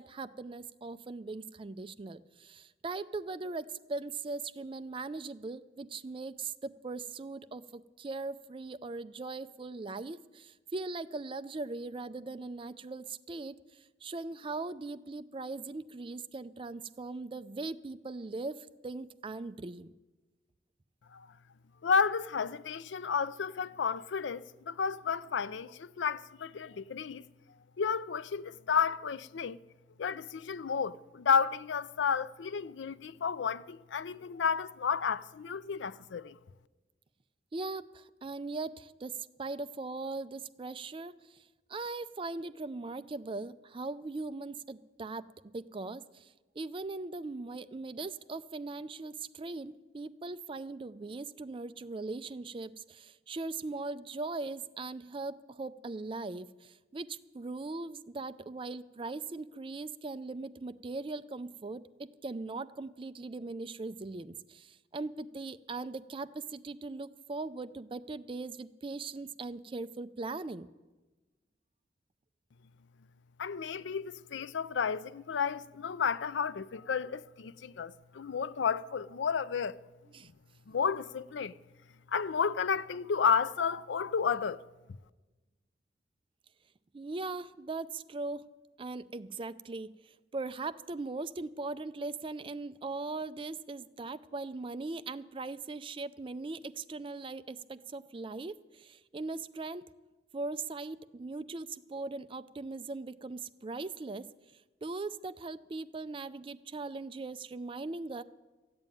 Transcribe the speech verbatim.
happiness often beings conditional, tied to whether expenses remain manageable, which makes the pursuit of a carefree or a joyful life feel like a luxury rather than a natural state, showing how deeply price increase can transform the way people live, think, and dream. Well, this hesitation also affects confidence because when financial flexibility decreases, your question start questioning your decision mode, doubting yourself, feeling guilty for wanting anything that is not absolutely necessary. Yep, and yet, despite of all this pressure, I find it remarkable how humans adapt because even in the mi- midst of financial strain, people find ways to nurture relationships, share small joys, and help hope alive, which proves that while price increase can limit material comfort, it cannot completely diminish resilience, empathy, and the capacity to look forward to better days with patience and careful planning. And maybe this phase of rising price, no matter how difficult, is teaching us to more thoughtful, more aware, more disciplined, and more connecting to ourselves or to others. Yeah, that's true. And exactly. Perhaps the most important lesson in all this is that while money and prices shape many external li- aspects of life, inner strength, foresight, mutual support, and optimism becomes priceless tools that help people navigate challenges, reminding us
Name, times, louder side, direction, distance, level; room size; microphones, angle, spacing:
voice 1, 0.0-19.9 37.5-39.1 39.4-41.4 41.7-70.7 80.1-80.3 86.9-88.4 88.8-99.8 100.3-104.3 104.8-108.2, right 3 dB, 30° right, 0.4 m, -40 dB
voice 2, 21.8-27.2 27.8-29.6 30.0-36.4 73.4-79.8 80.7-81.5 82.1-84.6, left 6 dB, 80° left, 0.5 m, -32 dB
14.5 x 9.0 x 9.0 m
head